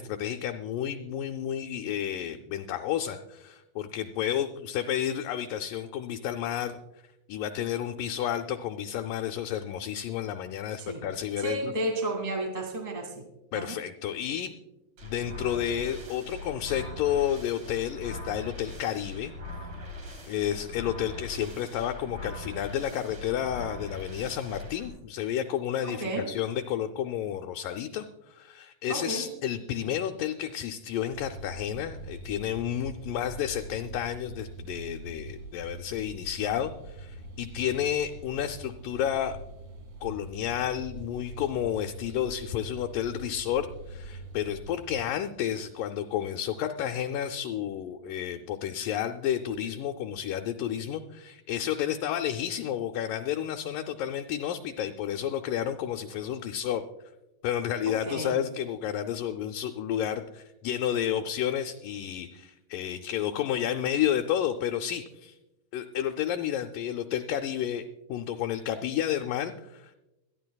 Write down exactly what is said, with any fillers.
estratégica muy, muy, muy eh, ventajosa, porque puede usted pedir habitación con vista al mar y va a tener un piso alto con vista al mar. Eso es hermosísimo en la mañana Sí, despertarse y ver sí, eso. de hecho mi habitación era así. Ajá. Perfecto. Y dentro de otro concepto de hotel está el Hotel Caribe. Es el hotel que siempre estaba como que al final de la carretera de la Avenida San Martín. Se veía como una Ok, edificación de color como rosadito. Ese ok. es el primer hotel que existió en Cartagena. eh, tiene mu- más de setenta años de, de- de- de haberse iniciado y tiene una estructura colonial muy como estilo si fuese un hotel resort, pero es porque antes, cuando comenzó Cartagena su eh, potencial de turismo como ciudad de turismo, ese hotel estaba lejísimo. Boca Grande era una zona totalmente inhóspita y por eso lo crearon como si fuese un resort. Pero en realidad Ok. tú sabes que Bucaramanga se volvió un, su- un lugar lleno de opciones y eh, quedó como ya en medio de todo. Pero sí, el, el Hotel Almirante y el Hotel Caribe junto con el Capilla del Mar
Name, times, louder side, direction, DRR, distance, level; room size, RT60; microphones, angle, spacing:
voice 1, 0.0-6.8 7.3-11.6 13.5-14.5 15.0-19.3 20.3-39.4 40.0-56.8 57.4-65.4 65.7-67.8 68.1-70.0, left 10 dB, 80° left, 5 dB, 2.1 m, -31 dB
voice 2, 11.4-13.3 13.5-13.8 25.8-26.3 28.9-29.3 57.9-58.3, right 1 dB, 20° right, 1 dB, 1.0 m, -32 dB
sound 1, 15.0-24.9, left 2 dB, 50° right, 4.4 m, -41 dB
sound 2, 31.1-45.0, right 1 dB, 80° right, 3.6 m, -43 dB
21.5 x 13.5 x 2.3 m, 0.97 s
omnidirectional pair, 4.2 m